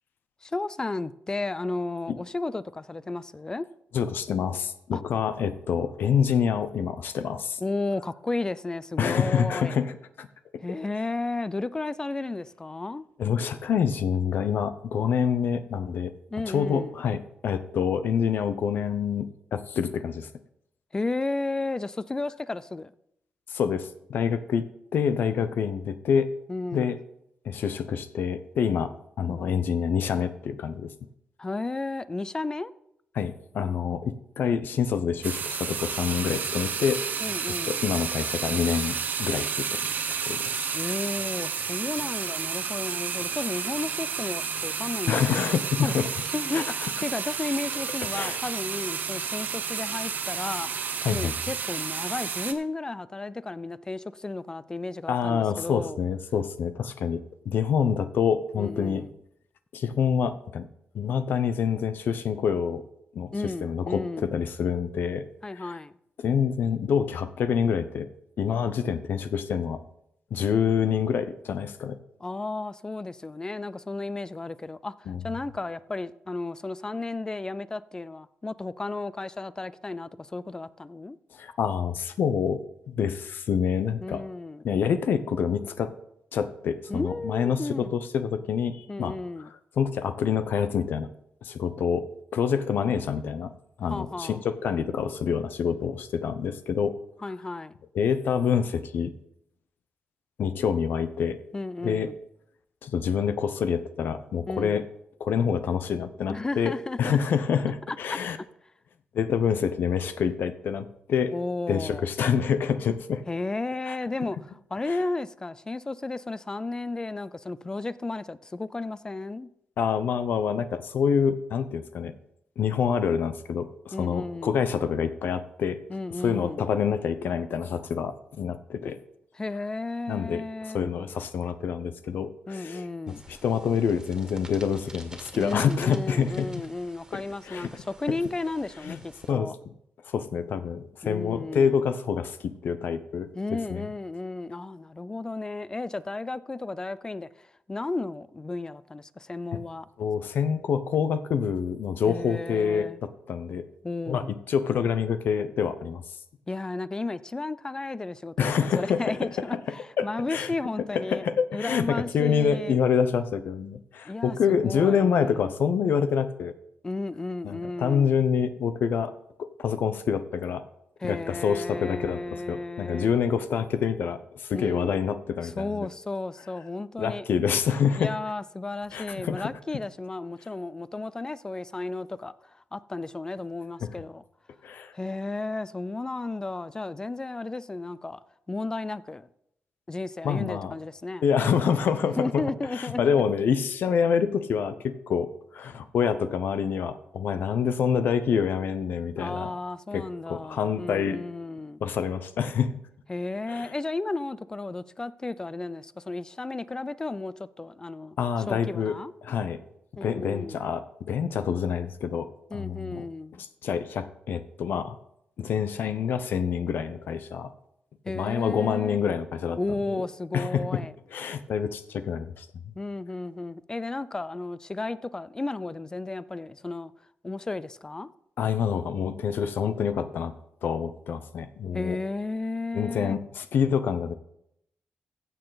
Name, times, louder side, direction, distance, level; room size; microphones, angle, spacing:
voice 1, 0.4-3.7 4.9-5.0 7.6-9.8 10.6-13.0 16.3-17.0 20.9-22.9 26.5-26.9 31.4-32.7 37.2-37.8 40.7-45.4 45.8-45.9 46.3-56.0 58.6-59.2 63.3-64.3 65.4-65.9 72.2-81.2 84.0-84.6 86.9-87.9 88.9-89.5 93.9-94.5 97.2-97.7 101.5-102.2 104.5-104.9 106.3-107.2 107.9-108.2 111.3-112.1 113.3-119.5 123.9-124.6 125.9-126.6 129.3-130.8 132.5-133.3 135.3-139.6 141.0-141.8 143.3-149.9 152.0-153.0 153.8-154.3 156.5-161.3 161.5-162.8 164.1-165.5 166.8-168.2 171.0-173.1 174.5-175.0 175.4-177.2 177.9-184.2 184.9-188.2 188.5-189.3 189.9-191.2 192.0-193.2 199.2-201.8 203.1-208.2 208.5-209.1 210.0-210.6 212.5-213.4 218.0-219.0 219.6-220.9 222.7-226.9 227.2-228.1 231.7-233.2, left 3 dB, 20° left, 0.5 m, -33 dB
voice 2, 3.9-7.6 9.0-10.3 13.2-16.1 16.5-20.3 23.5-26.3 26.7-27.0 27.4-28.9 29.2-30.9 33.1-37.0 37.7-39.8 40.2-40.7 45.1-46.1 46.5-46.6 48.1-48.4 51.0-51.3 55.1-59.0 59.7-60.7 60.9-62.8 63.1-63.3 63.6-65.2 65.5-65.7 66.2-68.1 68.4-69.8 70.3-72.0 75.1-75.2 81.3-82.6 82.9-84.2 84.6-85.9 86.3-89.1 89.8-91.1 91.4-92.1 92.3-93.5 93.8-96.9 97.9-99.1 100.4-101.4 101.8-102.1 102.8-104.8 105.2-106.7 107.0-108.4 109.1-111.3 111.7-113.2 113.9-114.0 114.9-115.0 119.8-122.1 122.6-125.8 126.2-129.0 130.1-130.5 130.7-132.9 133.3-136.6 137.1-137.7 138.9-139.0 139.3-139.5 140.0-143.3 143.7-143.9 150.0-153.6 154.1-156.2 158.4-159.0 160.0-160.5 161.1-166.5 167.4-169.1 169.4-170.6 171.0-175.9 177.0-178.1 178.9-179.5 183.8-183.9 184.6-184.9 190.2-190.7 191.2-192.4 192.8-199.5 199.9-200.0 200.3-201.2 201.8-202.8 203.5-203.7 208.2-208.9 209.2-209.6 210.0-213.0 213.4-215.0 215.4-217.5 218.1-219.6 219.9-220.1 220.3-220.8 221.1-222.5 228.4-230.3 230.6-232.0 232.7-234.1, left 7 dB, 75° left, 0.7 m, -27 dB
sound 1, 35.2-52.5, right 6 dB, 60° right, 1.0 m, -31 dB
sound 2, 133.1-139.3, right 2 dB, 20° right, 1.9 m, -49 dB
15.0 x 6.8 x 4.0 m
cardioid pair, 100°, 3 cm